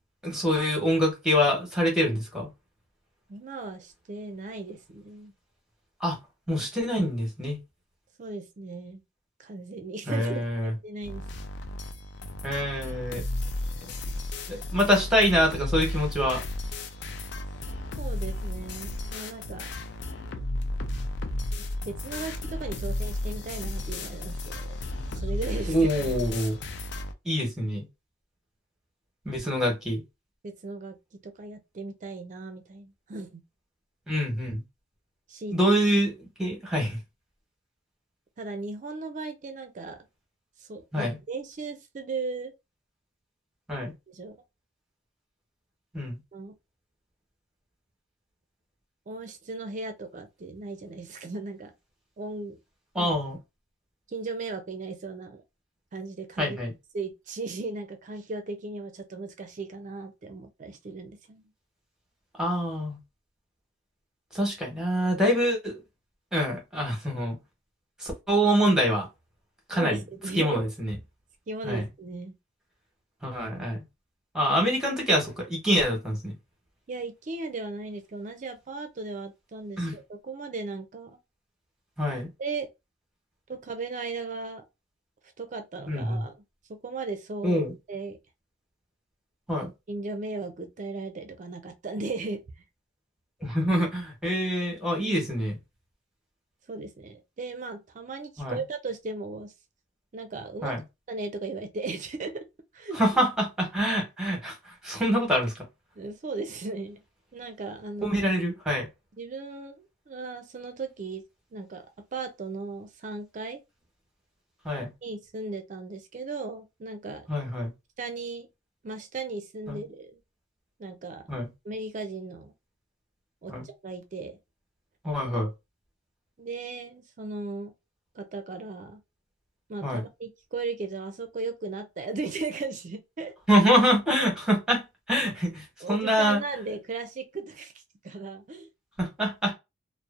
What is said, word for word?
そういう音楽系はされてるんですか？今はしてないですね。あ、もうしてないんですね。そうですね。完全にやっえてないです。ー、えー、またしたいなとかそういう気持ちは？そうですね。まあなんか、別の楽器とかに挑戦してみたいなっていうのはありますけど、それぐらいでおすけどね。ー、いいですね。別の楽器。別の楽器とかやってみたいな、みたいな。うんうん。どう シーディー いう系、はい。ただ日本の場合ってなんか、そう、なんかはい。練習するはい。でしょ。うん。あの音質の部屋とかってないじゃないですか。なんか、音、あなんかあ、近所迷惑になりそうな感じで鍵はいはい。スイッチ、なんか環境的にもちょっと難しいかなって思ったりしてるんですよね。ああ、確かにな。だいぶ、うん、あの、騒音問題はかなそうですりつきもよね。のですね。つきものではい。すね。はいはい。あ、アメリカの時はそっか、一軒家だったんですね。いや、一軒家ではないんですけど、同じアパートではあったんですけど、そこまでなんか、はい。壁と壁の間が太かったのうんうん。か、そこまで騒音うん。ではい。近所迷惑訴えられたりとかなかったんでえー、あ、いいですね。そうですね。で、まあ、たまに聞こはい。えたとしても、なんか、うまくいっはい。たねとか言われてそんなことあるんですか？そうですね。なんか、あの、褒められる。はい。自分はその時、なんか、アパートのさんがいはい。に住んでたんですけど、なんか、はいはい。下に、真下に住んはい。でる、なんか、アはい。メリカ人のおっはい。ちゃんがいて、はいはで、その方から、まあ、い。はい。たまに聞こえるけど、あそこ良くなったよ、みたいな感じで。そおじさんんな、なんでクラシックとか聞くから、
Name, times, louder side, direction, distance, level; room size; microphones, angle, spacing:
voice 1, 0.2-2.5 6.0-6.2 6.5-7.6 10.1-10.7 12.4-13.2 13.8-13.9 14.5-16.4 25.7-26.6 27.2-27.9 29.2-30.0 34.1-34.6 35.5-36.1 36.4-37.0 40.9-41.2 43.7-43.9 45.9-46.2 52.9-53.4 56.4-56.7 62.4-63.0 64.3-65.8 66.3-67.4 68.0-69.1 69.7-70.0 70.4-70.9 71.6-71.9 73.2-73.8 74.3-76.3 79.8-79.9 82.0-82.3 85.9-86.3 87.4-87.7 89.5-89.7 93.4-95.6 98.4-98.6 100.6-100.8 102.9-104.6 104.8-105.5 108.0-108.9 114.6-114.9 117.3-117.7 119.7-119.8 121.3-121.5 123.5-123.7 125.0-125.5 129.8-130.0 133.5-136.4 139.0-139.5, equal, 5° right, 1.0 m, -25 dB
voice 2, 3.3-5.3 8.2-9.0 9.4-11.2 18.0-19.7 21.8-24.8 25.1-26.1 30.4-31.0 31.2-33.4 35.3-35.6 38.4-40.0 40.6-42.5 44.1-44.4 46.3-46.5 49.1-51.7 52.2-52.6 52.9-53.1 54.1-55.4 55.9-56.6 56.9-61.5 69.7-70.7 71.5-72.3 76.9-81.2 82.4-82.7 83.5-84.6 85.4-86.3 86.8-87.6 87.9-88.2 89.9-92.4 96.7-99.5 100.1-100.8 101.1-102.4 102.7-103.0 106.0-107.0 107.3-108.2 109.2-111.2 111.5-111.9 112.1-113.6 115.0-117.3 118.0-118.5 118.8-120.2 120.8-121.2 121.6-122.5 123.4-124.4 126.4-127.7 128.1-129.0 129.7-133.3 135.8-138.7, right 3 dB, 40° right, 0.4 m, -36 dB
sound 1, 11.0-27.1, left 1 dB, 65° left, 0.4 m, -33 dB
2.7 x 2.0 x 2.4 m
head